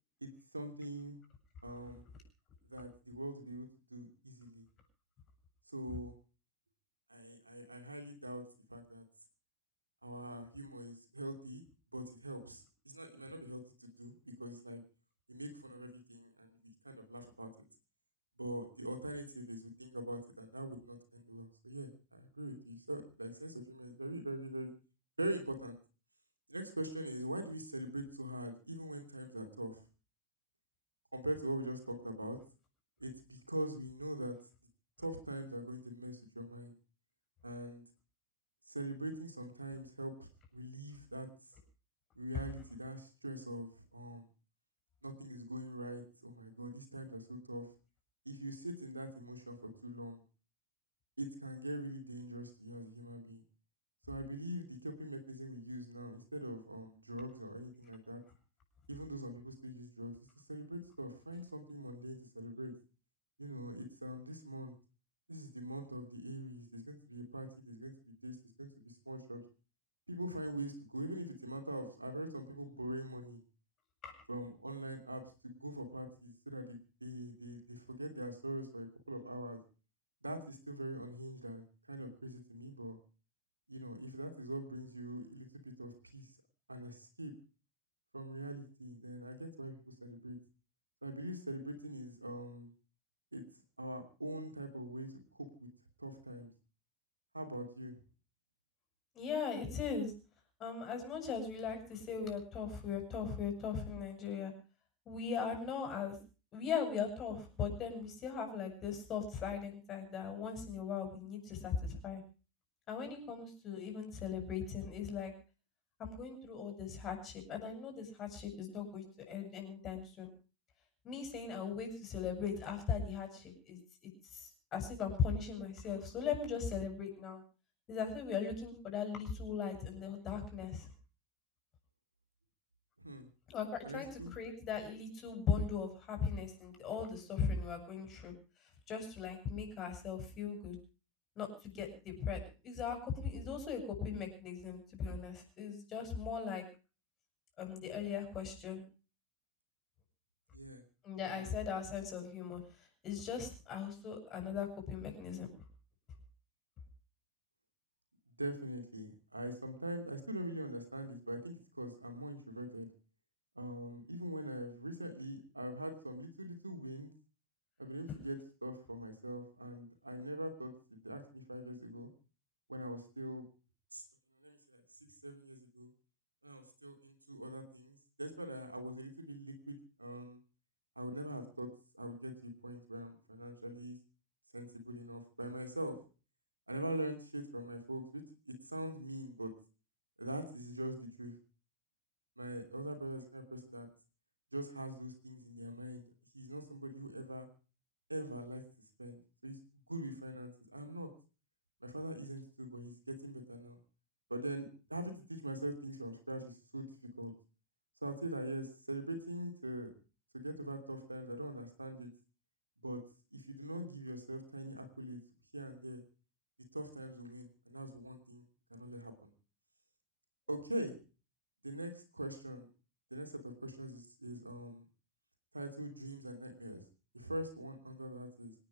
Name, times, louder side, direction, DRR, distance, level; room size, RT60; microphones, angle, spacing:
voice 1, 0.2-1.2 1.6-2.0 2.7-4.6 5.7-6.1 7.1-8.4 8.7-9.0 10.0-11.6 11.9-14.8 15.3-17.5 18.4-24.7 25.2-25.8 26.5-29.8 31.1-32.4 33.0-34.3 35.0-36.7 37.4-37.8 38.7-41.3 42.1-44.2 45.0-47.7 48.2-49.6 49.8-50.2 51.2-53.4 54.1-58.2 58.9-60.1 60.5-62.7 63.4-64.7 65.3-69.4 70.1-73.4 74.3-79.6 80.2-83.0 83.7-86.3 86.7-87.3 88.1-90.4 91.0-92.7 93.3-93.4 93.8-95.7 96.0-96.5 97.3-98.0 133.0-133.3 133.8-134.3 150.5-150.8 151.2-151.6 158.4-162.9 163.5-167.1 167.8-172.1 172.7-173.4 173.9-174.0 174.4-174.8 175.2-175.9 176.4-180.4 181.0-181.7 181.9-184.0 184.5-186.0 186.7-189.5 190.2-191.4 192.4-193.9 194.5-196.0 196.3-197.5 198.1-198.6 199.0-199.6 199.9-201.1 201.8-203.8 204.3-207.3 208.0-209.9 210.3-212.1 212.8-213.0 213.3-215.2 215.5-216.0 216.7-218.4 218.7-219.3 220.5-221.0 221.6-222.7 223.1-224.8 225.5-226.8 227.1-228.5, right 1 dB, 85° right, 5 dB, 2.9 m, -43 dB
voice 2, 99.1-100.1 100.6-104.5 105.1-106.2 106.5-112.2 112.9-115.3 116.0-120.3 121.0-127.4 127.9-130.9 133.5-138.3 138.9-140.8 141.4-146.6 147.6-148.8 151.0-155.5, left 6 dB, 30° left, 4 dB, 7.6 m, -39 dB
27.0 x 9.7 x 5.0 m, 0.36 s
figure-of-eight pair, 90°, 0 cm